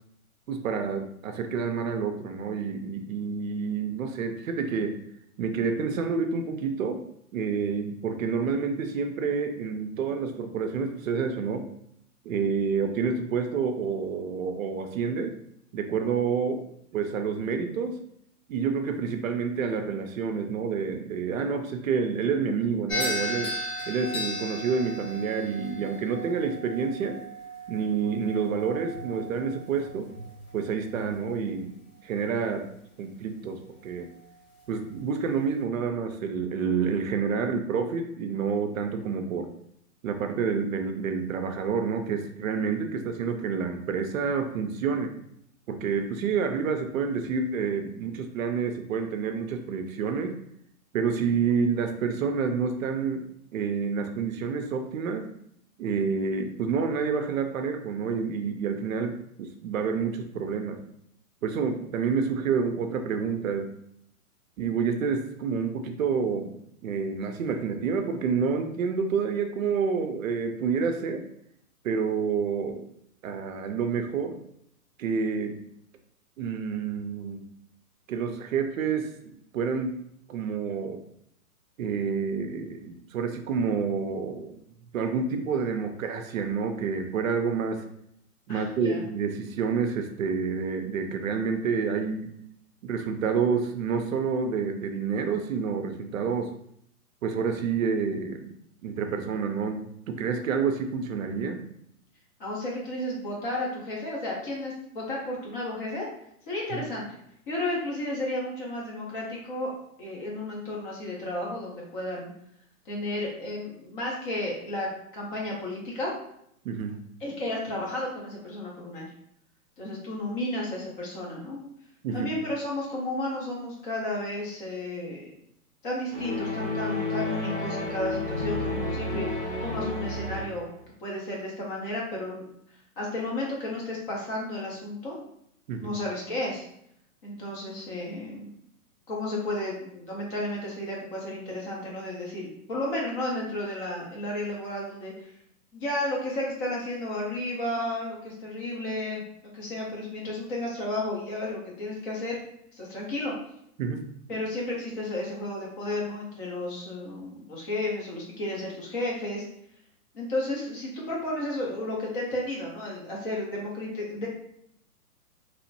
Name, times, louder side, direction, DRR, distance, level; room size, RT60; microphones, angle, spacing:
voice 1, 0.5-5.0 5.4-7.0 7.3-11.6 12.2-15.3 15.7-16.6 16.9-18.0 18.5-23.5 23.9-27.2 27.7-30.1 30.5-32.7 33.0-34.1 34.7-39.5 40.0-45.1 45.7-50.3 50.9-53.3 53.5-55.3 55.8-60.8 61.4-63.7 64.6-71.2 71.8-72.8 73.2-74.4 75.0-75.6 76.4-77.4 78.1-80.0 80.3-81.0 81.8-84.6 84.9-87.8 88.5-92.3 92.8-96.5 97.2-98.5 98.8-101.6 106.7-106.8 116.6-117.0 122.0-122.3 135.7-135.9 153.8-154.0, right 5 dB, 65° right, 6 dB, 0.5 m, -28 dB
sound 1, 22.9-31.3, equal, 65° left, 1.1 m, -36 dB
voice 2, 88.5-89.0 102.4-106.1 106.5-107.1 107.5-109.7 110.0-112.3 112.9-114.9 115.1-116.1 117.2-119.1 119.8-121.6 122.1-125.3 125.8-130.6 131.0-132.4 133.0-135.2 135.8-136.7 137.2-138.5 139.1-145.3 145.7-149.2 149.5-152.4 152.7-153.3 154.3-159.4 160.1-164.3, left 1 dB, 35° left, -3 dB, 0.9 m, -32 dB
sound 2, 126.1-130.7, left 2 dB, 20° left, 1.2 m, -31 dB
2.9 x 2.1 x 2.7 m, 0.73 s
hypercardioid pair, 145°, 44 cm